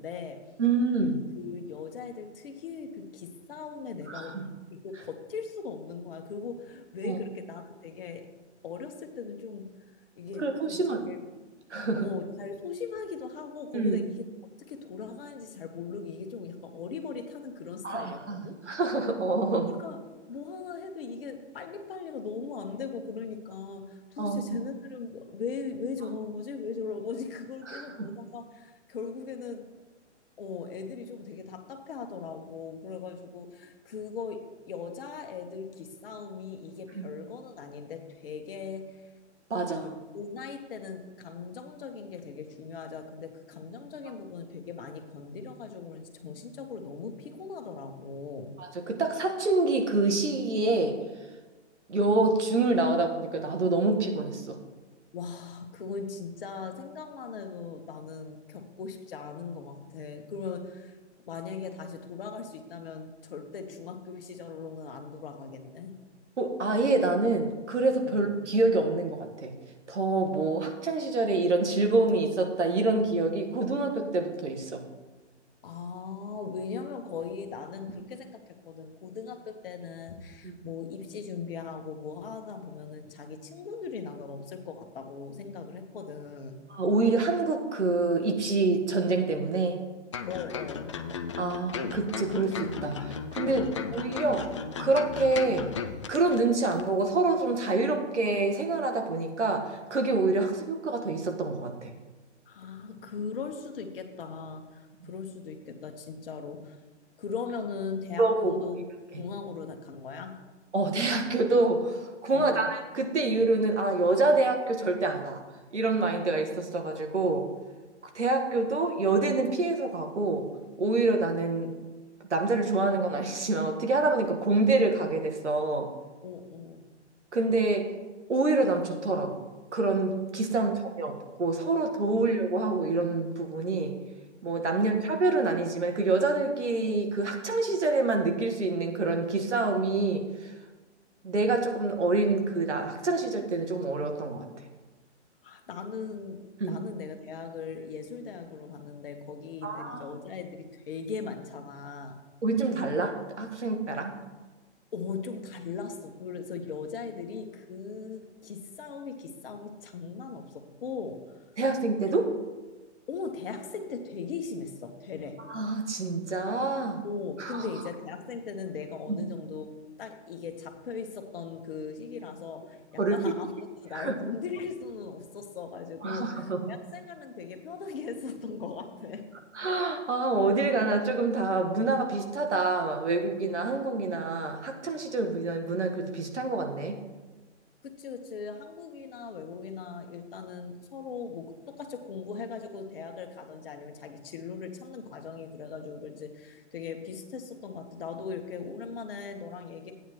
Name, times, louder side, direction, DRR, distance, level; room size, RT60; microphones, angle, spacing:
voice 1, 0.0-0.4 1.3-4.4 4.7-8.3 8.6-9.8 10.2-11.3 11.9-14.3 14.7-18.6 19.7-20.0 20.3-29.7 30.4-39.0 39.6-48.5 55.1-61.0 61.3-65.9 68.0-68.3 75.6-86.6 90.3-90.9 93.4-93.8 102.5-106.8 107.2-108.9 109.1-110.4 112.3-112.7 126.2-126.9 130.5-130.9 132.2-132.3 134.7-134.9 145.4-152.2 154.9-161.2 162.0-162.4 163.1-165.4 167.0-169.7 170.0-179.3 187.8-199.9, left 5 dB, 50° left, 5 dB, 1.4 m, -39 dB
voice 2, 0.6-1.2 4.1-4.5 7.0-7.2 10.4-11.1 11.7-12.1 13.7-14.0 17.8-19.7 24.2-24.4 27.7-28.1 36.9-37.0 39.5-39.8 48.6-51.0 51.9-54.6 66.4-69.6 69.9-74.8 80.4-80.5 86.7-89.8 91.4-94.5 94.8-95.7 96.1-101.9 105.0-105.1 108.2-108.5 110.7-115.4 115.7-117.5 118.1-120.5 120.8-121.8 122.3-125.9 127.3-128.0 128.3-129.4 129.7-134.0 134.4-140.5 141.2-144.5 146.6-146.8 149.6-150.0 152.4-154.2 161.6-162.3 165.5-167.1 167.4-167.7 169.1-169.2 173.0-173.3 173.9-174.1 176.0-176.7 179.5-187.0, right 3 dB, 75° right, 4 dB, 1.7 m, -27 dB
sound 1, 90.1-96.4 96.7-96.8, left 7 dB, 30° left, 0.4 m, -36 dB
13.5 x 9.1 x 3.2 m, 1.3 s
figure-of-eight pair, 130°, 35 cm